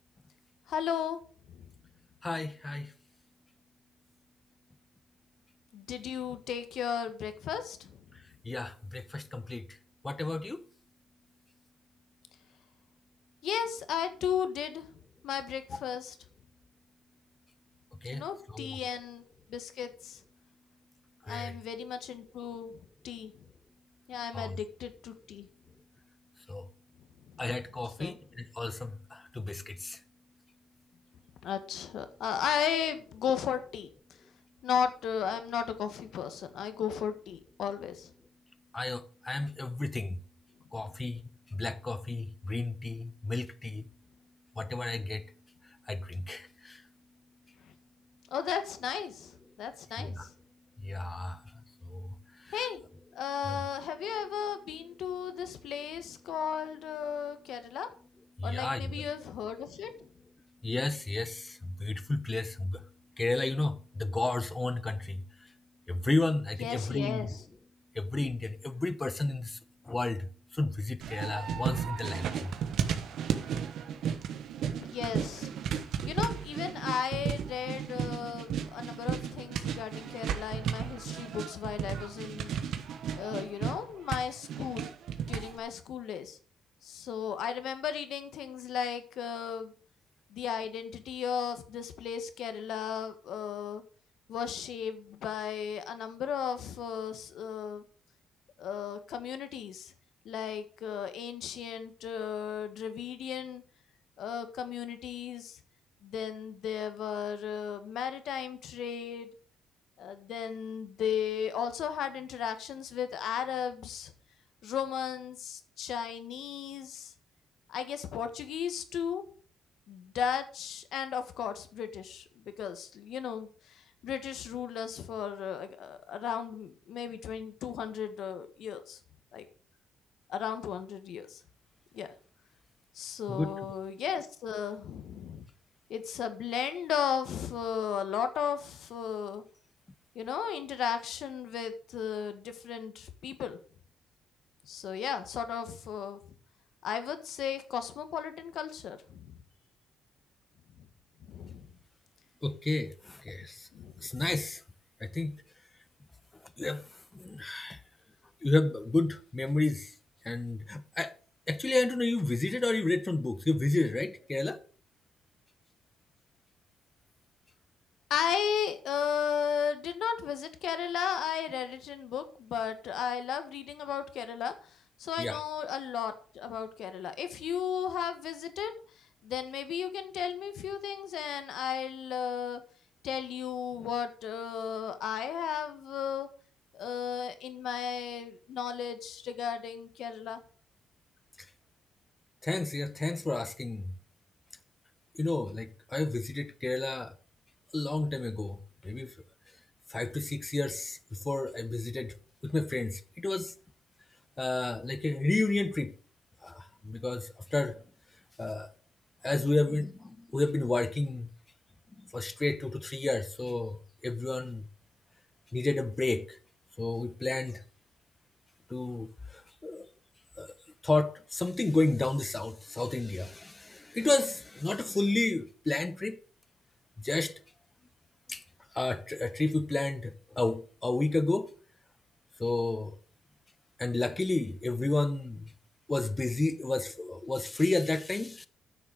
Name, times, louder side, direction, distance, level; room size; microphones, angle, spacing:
voice 1, 0.7-1.2 1.5-1.6 5.7-8.0 13.4-14.9 15.2-16.2 18.1-19.2 19.5-20.2 21.2-22.8 23.0-23.3 24.1-25.5 27.3-27.4 28.0-28.1 31.4-33.9 34.6-38.1 48.3-50.3 52.5-52.8 53.1-57.9 58.4-59.9 66.6-67.4 74.8-75.5 76.1-82.5 83.1-84.9 85.3-86.4 86.8-89.7 90.3-93.8 94.3-97.8 98.6-99.9 100.2-103.6 104.2-105.6 106.0-109.3 110.0-114.1 114.6-117.1 117.7-119.2 119.9-129.0 129.3-129.5 130.3-131.4 131.9-132.1 132.9-135.4 135.9-139.4 140.1-143.6 144.7-146.2 146.8-149.3 150.8-150.9 151.3-151.7 153.7-154.3 168.1-174.7 175.0-182.6 183.0-186.3 186.7-190.4, left 8 dB, 75° left, 1.6 m, -35 dB
voice 2, 2.2-2.9 8.4-9.6 10.0-10.6 18.0-18.2 18.5-18.8 21.3-21.5 24.3-24.6 26.5-26.7 27.4-30.0 38.7-40.2 40.7-41.2 41.5-43.9 44.6-45.2 45.9-46.8 50.0-50.3 50.8-51.4 51.9-52.5 53.5-53.6 58.4-58.8 60.6-62.8 63.2-65.2 65.9-67.3 67.9-69.6 69.9-72.5 133.3-133.5 152.4-153.7 154.0-154.6 155.0-155.4 156.6-156.8 157.1-157.8 158.4-159.9 160.2-161.1 161.5-164.6 175.2-175.4 192.4-193.9 195.2-197.1 197.7-198.6 198.8-199.1 199.9-202.2 202.4-203.5 204.4-205.9 206.4-207.8 208.4-208.7 209.2-211.3 212.1-213.8 214.0-214.7 215.5-216.4 216.8-217.6 218.7-219.9 220.4-220.5 220.8-226.2 227.0-227.3 228.3-228.4 228.7-231.5 232.4-232.9 233.8-235.5 235.9-238.5, left 2 dB, 20° left, 1.0 m, -31 dB
sound 1, 71.0-85.6, right 8 dB, 75° right, 1.1 m, -34 dB
9.5 x 6.7 x 6.6 m
cardioid pair, 90°, 0 cm